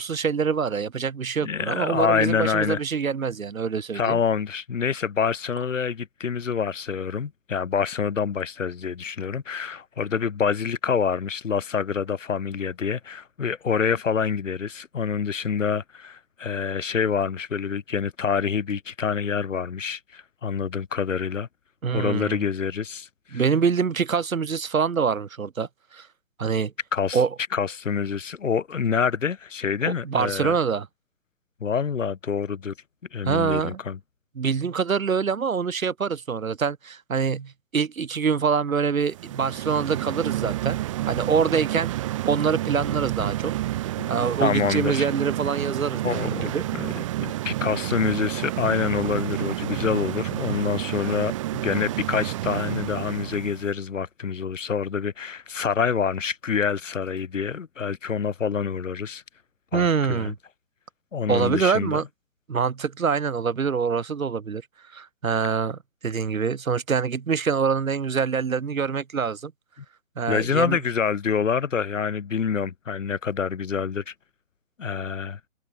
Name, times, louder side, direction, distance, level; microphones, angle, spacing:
voice 1, 0.0-4.2 21.8-22.4 23.3-26.1 26.4-26.7 27.1-27.3 30.0-30.9 33.2-33.8 34.4-40.8 41.1-41.9 42.2-43.5 43.8-46.6 59.7-60.3 61.3-62.0 62.5-64.6 64.9-69.5 70.2-70.8, right 6 dB, 90° right, 3.0 m, -25 dB
voice 2, 1.4-2.8 3.9-21.5 21.9-23.4 26.9-27.2 27.5-30.6 31.6-32.7 33.1-34.0 43.2-43.3 44.0-44.1 44.4-45.1 46.0-59.2 59.7-60.3 61.1-62.0 70.3-74.1 74.8-75.4, left 6 dB, 65° left, 7.9 m, -26 dB
sound 1, 39.1-53.6, right 15 dB, 25° right, 2.0 m, -29 dB
hypercardioid pair, 170°, 40 cm